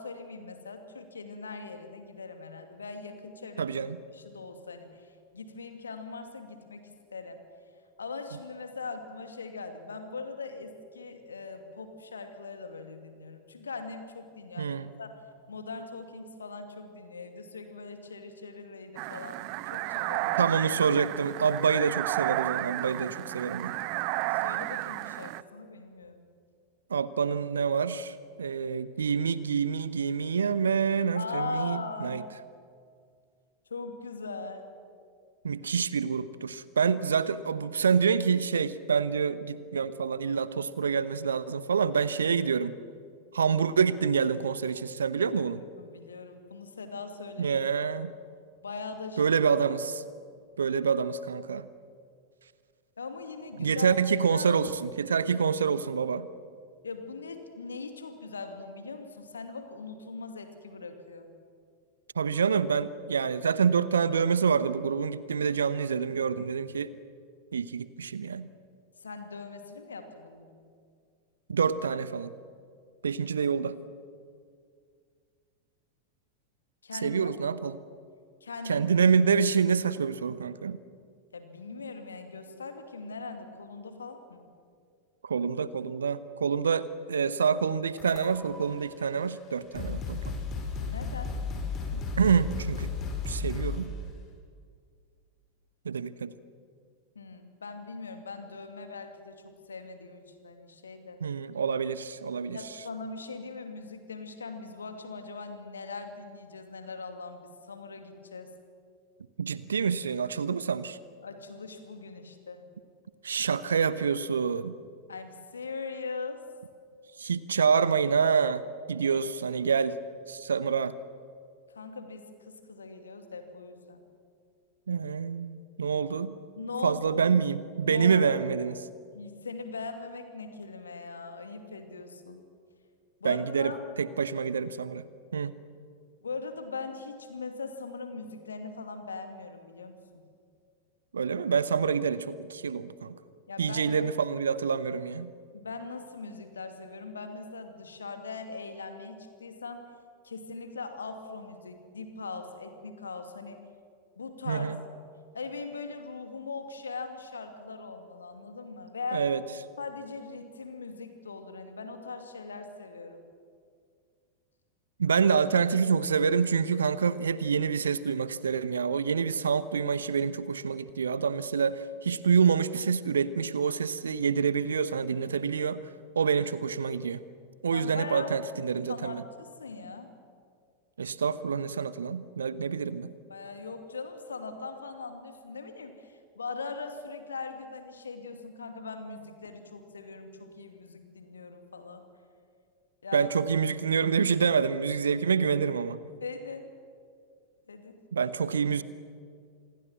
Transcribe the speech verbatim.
söylemeyeyim, mesela Türkiye'nin her yerine giderim herhalde. Ben yakın Tabii çevremde yurt canım. dışı da olsa hani gitme imkanım varsa gitmek isterim. Ama şimdi mesela aklıma şey geldi. Ben bu arada eski e, pop şarkıları da böyle dinliyorum. Çünkü annem çok dinliyor. Annem Hmm. mesela Modern Talkings falan çok dinliyor. Evde sürekli böyle Cherry Cherry Lady falan dinliyor. Tam onu soracaktım. Abba'yı da çok severim. Abba'yı da çok severim. Söyle bakayım birazını, bilmiyorum. Abba'nın ne var? Ee, gimme gimme gimme a man after midnight. Aa, çok güzel. Müthiş bir gruptur. Ben zaten bu- sen diyorsun ki şey ben diyor gitmiyorum falan illa Tosmur'a gelmesi lazım falan. Ben şeye gidiyorum. Hamburg'a gittim geldim konser için. Sen biliyor musun bunu? Biliyorum. Bunu Seda söyledi. Ya, Bayağı da böyle bir şey. adamız. Böyle bir adamız kanka. Ama yine güzel Yeter ki konser şeyler. olsun. Yeter ki konser olsun baba. Ya bu ne, neyi çok güzel bunu biliyor musun? Sen bak, unutulmaz etki bırakıyor. Tabii canım ben yani zaten dört tane dövmesi vardı bu grubun. Gittim bir de canlı izledim gördüm. Dedim ki iyi ki gitmişim yani. Sen dövmesini mi yaptırdın? Dört tane falan. Beşinci de yolda. Seviyoruz ne Kendine yapalım? kendine Kendine mi ne bir şey ne saçma bir soru kanka. ya bilmiyorum yani, göster bakayım nerede, kolunda falan mı? Kolumda kolumda. Kolumda e, sağ kolumda iki tane var, sol kolumda iki tane var. Dört tane var toplam. Neden? Çünkü seviyorum. Ne demek ne demek? Hmm, ben bilmiyorum, ben dövme belki de çok sevmediğim için hani şeyde. Hmm, olabilir Ya olabilir. sana bir şey diyeyim mi? Müzik demişken biz bu akşam acaba neler dinleyeceğiz, neler, Allah'ım, biz Samur'a gideceğiz. Ciddi misin? Açıldı mı Samur? Açılış bugün işte. Şaka yapıyorsun. I'm serious. Hiç çağırmayın ha. Gidiyoruz hani gel Samur'a. Kanka biz kız kıza gidiyoruz da hep o yüzden. Hı. Ne oldu? Ne Fazla ben oldu? miyim? Ne Beni mi oldu? beğenmediniz? Seni beğenmemek ne kelime ya? Ayıp ediyorsun. Bu Ben giderim. arada Tek başıma giderim Samur'a. Hı. bu arada ben hiç mesela Samur'un müziklerini falan beğenmiyorum, biliyor musun? Öyle mi? Ben Samur'a giderim. Çok iki yıl oldu kanka. Ya ben D J'lerini falan bile hatırlamıyorum ya. ben nasıl müzikler seviyorum? Ben mesela dışarıda eğer eğlenmeye çıktıysam kesinlikle Afro müzik, Deep House, Ethnic House, hani bu Hı tarz. hı. Hani benim böyle ruhumu okşayan şarkılar olmalı, anladın mı? Veya Evet. sadece ritim müzik de olur. Hani ben o tarz şeyler seviyorum. Ben de alternatifi çok severim çünkü kanka hep yeni bir ses duymak isterim ya. O yeni bir sound duyma işi benim çok hoşuma gidiyor. Adam mesela hiç duyulmamış bir ses üretmiş ve o sesi yedirebiliyor sana, dinletebiliyor. O benim çok hoşuma gidiyor. O Sen yüzden hep bayağı alternatif dinlerim zaten ben. sanatçısın ya. Estağfurullah ne sanatı lan? Ne, ne bilirim ben? Bayağı, yok canım, sanattan falan anlıyorsun, ne bileyim. Bu ara ara sürekli her gün hani şey diyorsun, kanka ben müzikleri çok seviyorum, çok iyi müzik dinliyorum falan. Ben Yani çok iyi müzik dinliyorum diye bir şey demedim. Müzik zevkime güvenirim ama. dedin, dedin. Ben çok iyi müzik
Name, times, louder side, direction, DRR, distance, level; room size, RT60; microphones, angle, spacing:
voice 1, 0.0-3.7 4.1-7.4 8.0-15.2 15.5-20.4 24.3-26.3 31.1-32.2 33.7-34.7 45.6-47.6 47.9-48.1 48.6-49.3 53.0-53.9 54.2-54.5 56.8-61.3 69.0-70.7 76.8-77.4 78.4-78.8 81.3-84.5 90.8-91.4 97.1-101.3 102.5-108.5 111.2-112.7 115.1-116.4 121.7-124.0 126.5-127.3 127.8-128.3 129.1-132.4 133.2-133.8 136.2-140.2 143.5-144.0 145.5-149.9 150.2-153.6 154.2-154.7 155.3-159.3 159.8-163.2 177.7-178.3 178.9-180.1 183.3-192.0 193.0-193.3 195.4-195.5 196.2-196.7 197.7-198.0, left 4 dB, 70° left, 7 dB, 2.5 m, -40 dB
voice 2, 3.6-4.0 14.6-14.9 20.4-23.8 26.9-32.2 35.4-42.7 43.3-45.6 47.4-48.1 49.2-50.0 50.6-51.7 53.6-56.3 62.2-66.9 67.5-68.5 71.5-72.3 73.0-73.8 77.0-77.8 78.7-80.8 85.2-90.3 92.2-92.9 93.3-93.9 95.8-96.3 101.2-102.6 109.4-111.0 113.2-114.8 117.2-118.6 118.9-120.0 120.3-120.9 124.9-126.3 126.8-128.9 133.2-135.0 135.3-135.6 141.1-143.2 143.6-145.3 154.5-154.8 159.1-159.4 165.0-175.8 176.1-177.2 177.6-179.2 181.0-183.1 193.1-196.0 198.1-198.8, right 6 dB, 70° right, 16 dB, 0.9 m, -27 dB
sound 1, 19.0-25.4, right 20 dB, 45° right, 0.6 m, -32 dB
sound 2, 88.0-88.6 89.4-89.5 89.7-94.0, left 4 dB, 30° left, 4.7 m, -34 dB
27.5 x 21.0 x 7.5 m, 2.2 s
figure-of-eight pair, 90°, 0 cm